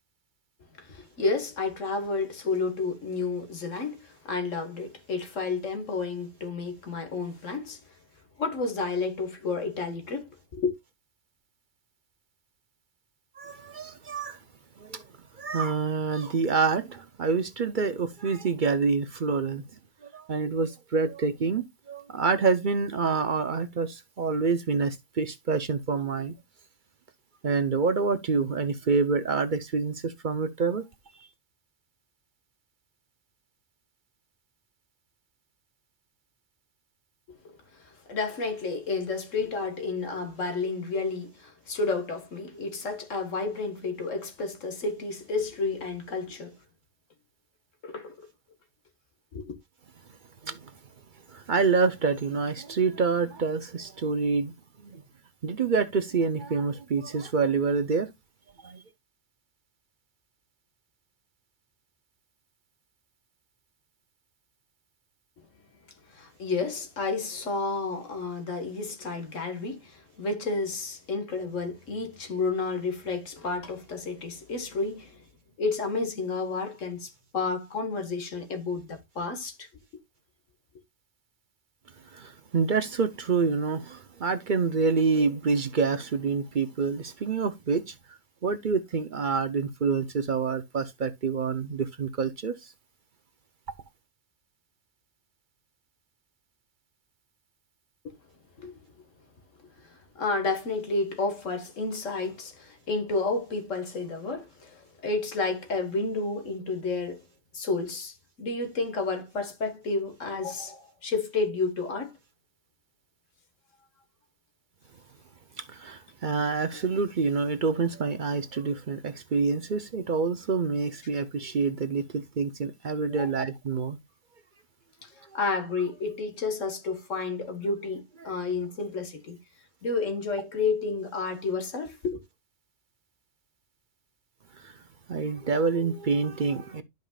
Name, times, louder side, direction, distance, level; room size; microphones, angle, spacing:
voice 1, 0.8-7.8 8.4-10.7 37.3-37.4 37.7-46.6 47.8-48.1 49.3-49.6 66.1-75.3 75.6-79.7 98.6-98.8 99.8-107.2 107.5-112.2 116.7-116.8 123.1-123.4 125.0-129.4 129.8-132.2, left 3 dB, 90° left, 1.9 m, -31 dB
voice 2, 13.4-14.4 14.8-15.0 15.4-19.6 20.1-26.3 27.4-30.9 50.4-50.6 51.3-54.5 54.8-55.0 55.4-58.1 58.6-58.8 82.1-87.9 88.4-92.5 115.7-124.0 134.6-134.7 135.1-136.8, right 4 dB, 45° right, 0.8 m, -27 dB
12.5 x 5.3 x 2.3 m
omnidirectional pair, 1.3 m